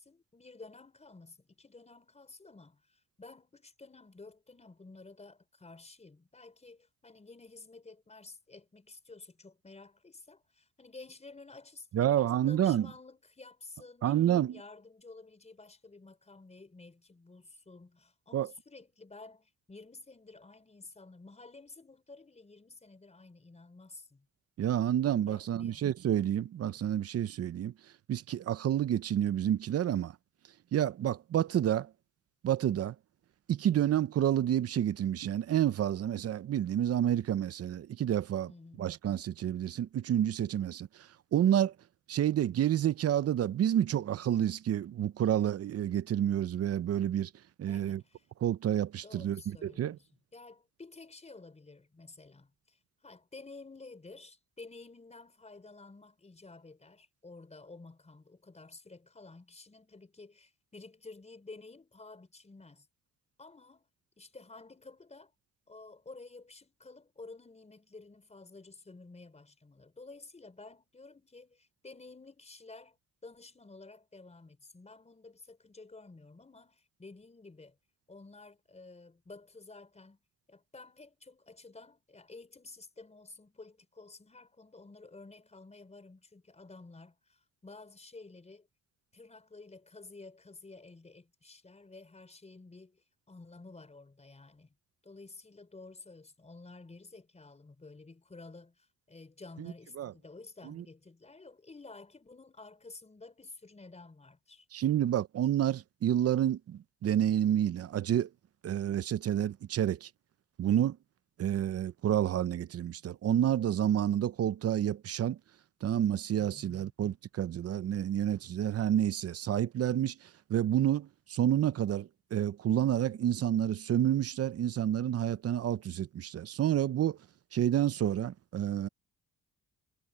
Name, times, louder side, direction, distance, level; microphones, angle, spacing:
voice 1, 0.0-24.3 25.2-25.9 38.5-38.9 47.6-48.3 49.0-62.9 63.4-63.9 64.2-65.3 65.7-73.0 73.2-77.8 78.1-80.2 80.5-88.7 89.1-94.7 95.0-104.7 116.3-116.8, left 3 dB, 20° left, 4.9 m, -52 dB
voice 2, 11.9-12.9 14.0-14.6 18.3-18.5 24.6-27.7 28.1-30.1 30.7-31.9 32.4-32.9 33.5-38.5 38.8-40.9 41.3-41.7 42.1-47.3 47.6-48.0 48.4-50.0 99.6-100.1 100.7-100.8 104.7-108.3 108.6-110.1 110.6-111.0 111.4-115.4 115.8-120.1 120.5-127.2 127.5-128.9, right 11 dB, 50° right, 0.7 m, -29 dB
cardioid pair, 90°, 30 cm